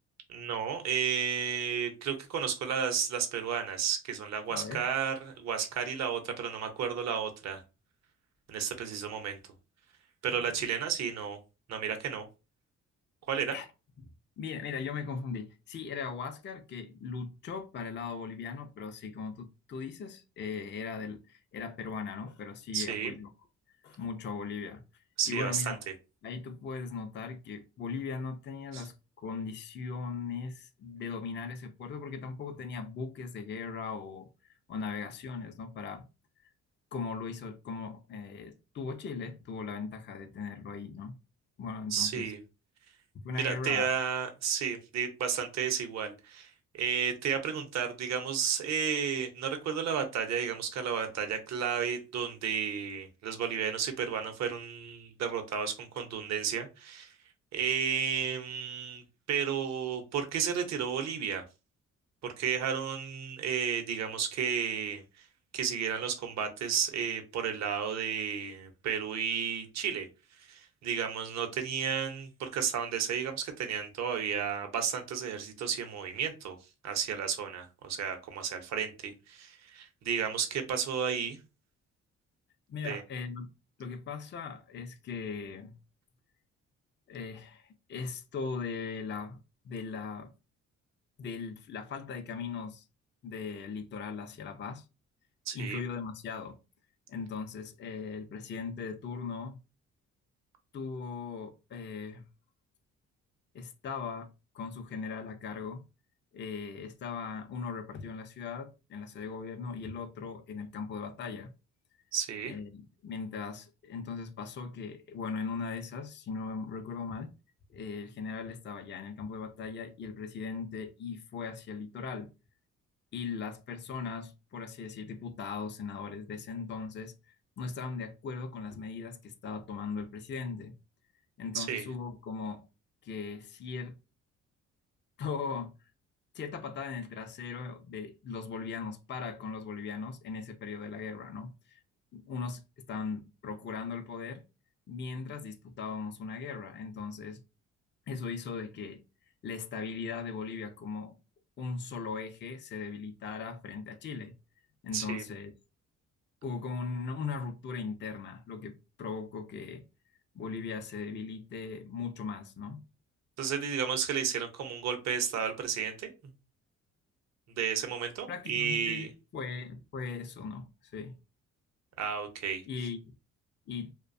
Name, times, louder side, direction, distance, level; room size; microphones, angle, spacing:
voice 1, 0.3-7.6 8.5-9.4 10.2-11.4 11.7-12.3 13.3-13.5 22.7-23.1 25.2-25.8 28.7-28.8 41.9-42.4 43.3-57.1 57.5-59.0 59.3-61.4 62.2-65.0 65.5-70.1 70.5-76.6 76.8-81.4 82.8-83.0 95.5-95.8 112.1-112.5 131.5-131.8 154.9-155.2 163.4-166.3 167.6-169.1 172.0-172.6, right 7 dB, 60° right, 0.7 m, -32 dB
voice 2, 4.5-4.8 10.3-10.6 13.5-13.7 14.0-14.1 14.4-23.3 23.8-24.8 25.3-25.8 26.2-36.1 36.9-41.2 41.6-42.3 43.1-43.9 82.7-83.5 83.8-85.8 87.1-89.4 89.6-90.3 91.2-92.8 93.2-94.8 95.5-96.6 97.1-99.6 100.7-102.3 103.5-104.3 104.5-105.9 106.3-111.5 112.5-117.3 117.7-122.3 123.1-127.1 127.6-130.7 131.4-132.6 133.0-134.0 135.2-135.7 136.3-141.8 142.1-144.4 144.9-147.4 148.1-149.0 149.4-151.2 151.6-154.3 154.8-155.5 156.4-159.8 160.3-162.8 168.3-171.2 172.7-173.2 173.7-173.9, left 5 dB, 35° left, 0.5 m, -39 dB
2.5 x 2.2 x 2.5 m
cardioid pair, 90°, 30 cm